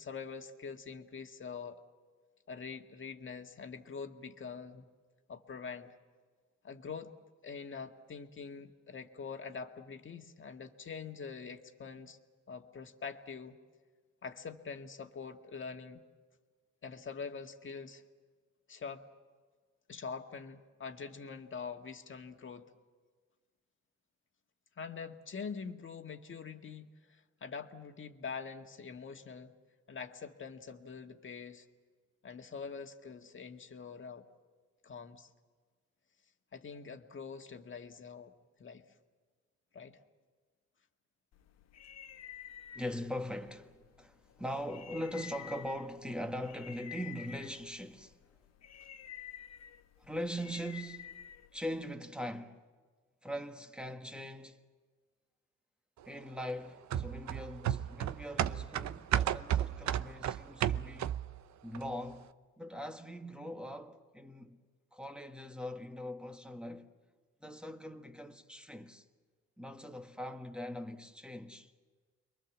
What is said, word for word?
survival skills increase, uh, read, readiness, and growth become a prevent. A growth in uh, thinking require adaptabilities and a change uh, expands uh, perspective, acceptance, support, learning, and survival skills sharp, sharpen our judgment or wisdom growth. And uh, change improve maturity, adaptability, balance, emotional, and acceptance of build pace, and survival skills ensure uh, calms. I think a grow stabilize our life, right? Yes, perfect. Now let us talk about the adaptability in relationships. Relationships change with time. Friends can change in life. So when we are in the, when we are in the school, the friend circle may seems to be long, but as we grow up in colleges or in our personal life, the circle becomes shrinks, and also the family dynamics change.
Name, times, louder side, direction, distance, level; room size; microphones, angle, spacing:
voice 1, 0.0-1.8 2.5-4.9 5.3-5.9 6.6-7.1 7.4-12.2 12.5-13.6 14.2-16.0 16.8-18.0 18.7-19.0 19.9-22.7 24.8-29.5 29.9-31.7 32.2-34.2 34.8-35.3 36.5-38.3 38.6-38.8 39.7-40.0, left 5 dB, 40° left, 1.9 m, -44 dB
sound 1, 41.3-51.9, left 10 dB, 60° left, 1.0 m, -51 dB
voice 2, 42.7-48.2 50.0-51.2 51.5-52.7 53.2-54.6 56.0-61.1 61.6-62.3 62.6-64.6 64.9-66.9 67.4-69.0 69.6-71.7, equal, 5° right, 1.6 m, -41 dB
sound 2, 56.9-61.4 61.7-61.8, right 11 dB, 70° right, 0.8 m, -33 dB
30.0 x 23.0 x 7.4 m
cardioid pair, 90°, 30 cm